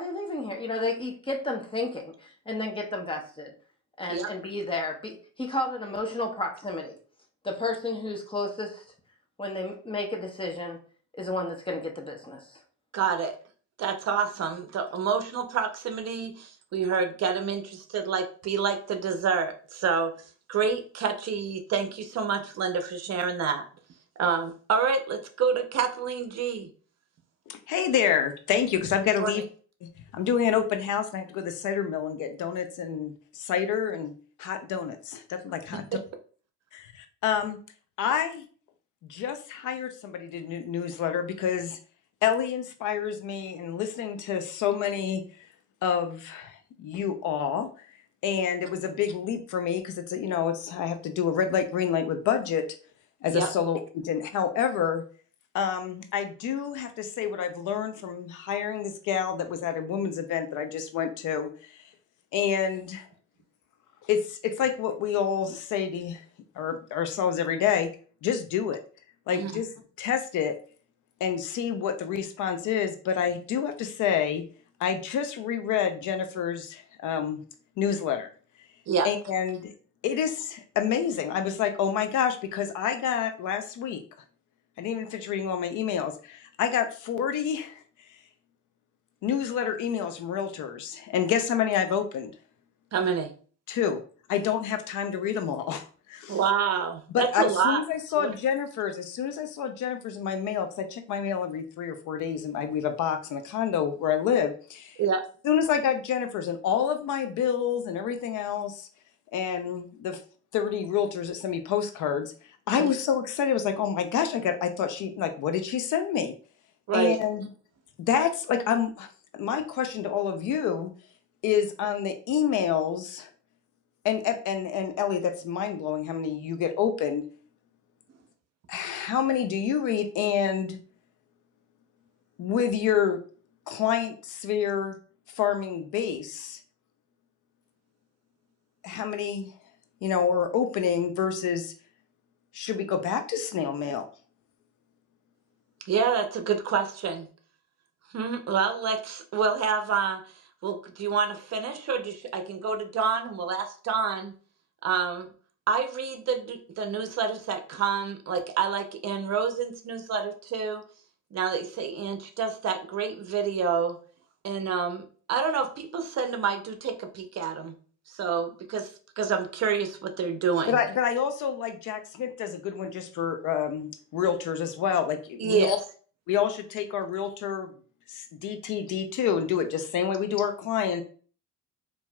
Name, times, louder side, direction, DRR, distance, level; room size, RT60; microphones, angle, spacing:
voice 1, 0.0-3.5 4.0-7.0 7.4-8.8 9.4-10.8 11.1-12.6, left 2 dB, 15° left, 3 dB, 0.9 m, -32 dB
voice 2, 12.9-13.3 13.8-20.1 20.5-23.6 24.2-26.7 29.2-29.4 35.7-36.0 53.3-53.5 69.3-69.6 78.9-79.1 92.9-93.3 96.3-97.8 98.2-98.3 105.0-105.2 112.7-112.9 116.9-117.2 145.9-147.3 148.1-150.2 150.6-154.3 154.8-155.3 155.7-160.8 161.3-164.0 164.4-167.8 168.1-168.9 169.2-170.8 175.4-175.7, right 6 dB, 60° right, 8 dB, 0.7 m, -28 dB
voice 3, 27.5-29.4 29.8-34.1 34.4-36.0 36.7-37.6 38.0-38.4 39.1-41.8 42.2-45.2 45.8-47.7 48.2-52.6 53.2-55.0 55.5-61.5 62.3-63.1 64.1-66.2 66.6-67.9 68.2-68.8 69.3-69.7 70.0-70.6 71.2-74.4 74.8-77.4 77.8-78.3 79.0-79.7 80.0-84.0 84.8-87.7 89.2-92.3 93.7-94.0 94.3-96.4 97.1-105.0 105.4-108.9 109.3-110.2 110.5-112.3 112.7-116.3 116.9-117.4 118.1-119.1 119.3-120.9 121.4-123.3 124.0-127.2 128.7-130.8 132.4-133.2 133.7-135.0 135.3-136.6 138.8-139.5 140.0-141.7 142.5-144.1 170.7-175.8 176.3-177.7 178.1-181.0, left 8 dB, 80° left, 8 dB, 0.6 m, -28 dB
4.6 x 2.7 x 2.2 m, 0.41 s
cardioid pair, 90°, 30 cm